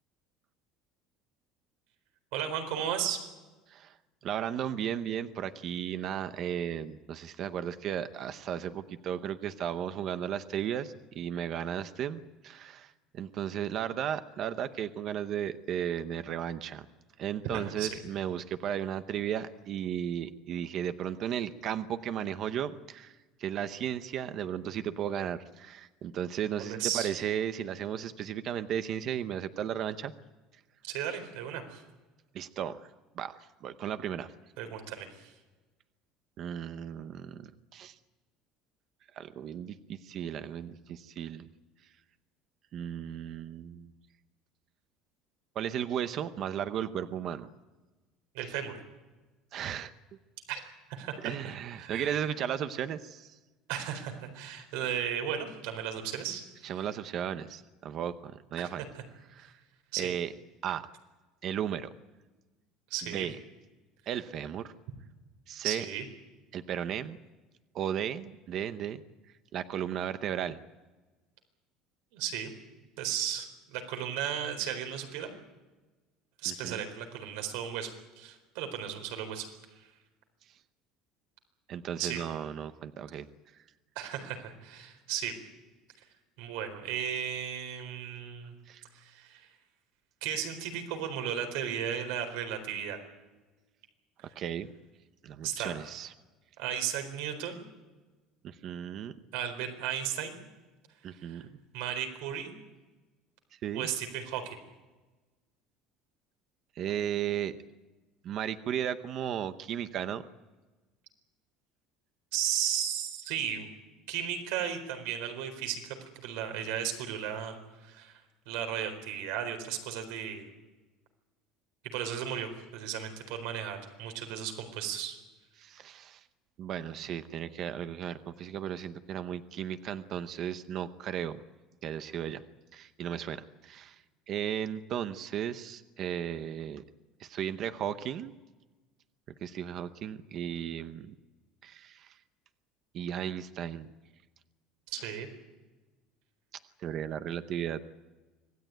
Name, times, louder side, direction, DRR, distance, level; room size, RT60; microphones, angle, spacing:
voice 1, 2.3-3.2 17.5-17.9 26.6-27.1 30.8-31.8 34.6-35.3 48.3-48.7 50.5-52.2 53.7-56.7 58.6-58.7 59.9-60.1 62.9-63.3 65.6-66.0 72.1-72.5 73.0-75.3 76.4-77.9 78.2-79.5 82.0-82.2 84.0-85.3 86.4-88.5 88.9-89.5 90.2-93.0 95.4-95.8 96.6-97.6 99.3-100.4 101.2-101.4 101.7-102.5 103.7-104.6 112.3-113.7 114.1-117.5 117.8-118.1 118.5-120.5 121.9-125.2 144.9-145.3, right 9 dB, 75° right, 6 dB, 4.2 m, -35 dB
voice 2, 4.2-16.9 17.2-30.1 32.3-33.3 33.6-34.3 36.4-37.9 39.1-41.5 42.7-43.9 45.5-47.5 49.5-49.9 51.2-53.4 56.6-58.8 59.3-59.5 60.0-60.3 60.6-60.8 61.4-61.9 63.0-63.4 64.1-64.7 65.5-65.8 66.5-67.2 67.7-69.0 69.5-70.6 76.5-76.8 81.7-83.3 88.7-88.8 94.4-94.7 95.2-96.1 98.4-99.1 101.0-101.4 103.6-103.9 106.8-107.6 108.2-110.2 125.6-126.2 126.6-131.4 131.8-132.4 132.7-134.0 134.3-136.8 137.2-138.3 139.4-141.1 141.6-142.1 142.9-143.9 145.0-145.1 146.8-147.8, right 9 dB, 35° right, 11 dB, 0.8 m, -35 dB
25.5 x 16.5 x 9.3 m, 1.2 s
cardioid pair, 175°, 0 cm